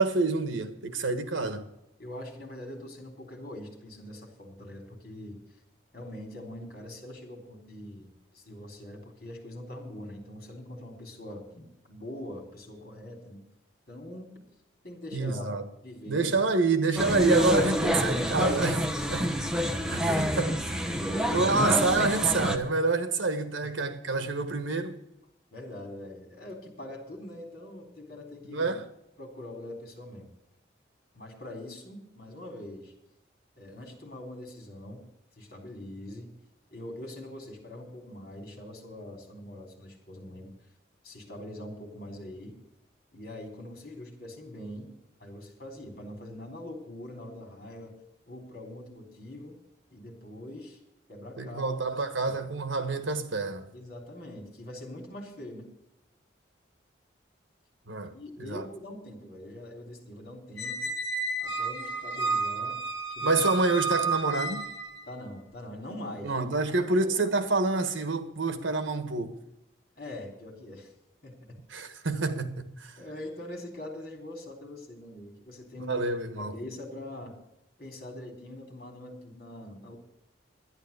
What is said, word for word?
fez um dia, tem que sair de casa. Eu acho que, na verdade, eu tô sendo um pouco egoísta pensando dessa forma, tá ligado? Porque realmente a mãe do cara, se ela chegou ao ponto de se divorciar, é porque as coisas não estavam boas, né? Então, se ela encontrar uma pessoa boa, uma pessoa correta, né? Então tem que deixar Exato. viver, né? Deixa ela aí, deixa ela aí. Agora a gente vai sair de casa. Quando ela sai, a gente sai. É melhor a gente sair, que que ela chegou primeiro, Verdade, velho. É o que paga tudo, né? Então o cara tem não que é? procurar o lugar da pessoa mesmo. Mas para isso, mais uma vez, é, antes de tomar alguma decisão, se estabilize. Eu, eu sendo você, esperava um pouco mais, deixava sua, sua namorada, sua esposa, não lembro, se estabilizar um pouco mais aí. E aí, quando vocês dois estivessem bem, aí você fazia, para não fazer nada na loucura, na hora da raiva, ou por algum outro motivo, e depois quebrar a Tem que cara. voltar pra casa com o rabinho entre as pernas. Exatamente, que vai ser muito mais feio, né? E É, eu vou exato. dar um tempo, velho. Eu já eu decidi, eu vou dar um tempo até eu me estabilizar. Que eu vou Mas sua mãe hoje tá te namorando? Tá não, tá não, não mais. Pronto, acho que é por isso que você tá falando assim, vou, vou esperar mais um pouco. É, pior que é. É, então, nesse caso, desejo boa sorte a você, meu amigo. Que você tenha um tempo Valeu, meu na irmão. cabeça para pensar direitinho e não tomar nenhuma atitude na, na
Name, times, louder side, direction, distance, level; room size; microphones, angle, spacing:
voice 1, 0.0-1.7 15.1-15.6 16.0-19.2 19.9-20.5 21.3-25.0 28.5-28.9 51.4-53.7 57.9-58.7 63.2-64.7 66.2-69.3 71.7-73.0 75.9-76.5, right 3 dB, 90° right, 1.4 m, -27 dB
voice 2, 2.0-5.4 5.9-13.4 13.9-14.3 14.8-16.4 18.5-18.7 19.0-19.3 19.8-20.6 20.9-21.6 25.5-28.8 29.2-30.3 31.1-32.9 33.6-35.0 35.4-36.3 36.7-40.5 41.0-42.6 43.1-44.9 45.2-47.9 48.3-49.6 49.9-50.8 51.1-51.7 52.3-52.4 53.7-55.7 58.0-60.9 61.4-62.8 63.1-63.4 65.1-66.4 66.9-67.2 70.0-70.9 71.2-71.5 73.0-76.0 76.4-77.3 77.8-80.0, left 1 dB, 50° left, 3.7 m, -43 dB
sound 1, 17.0-22.6, equal, 5° right, 0.9 m, -27 dB
Squeak, 60.6-65.0, right 4 dB, 75° left, 1.6 m, -31 dB
11.5 x 10.5 x 6.8 m
head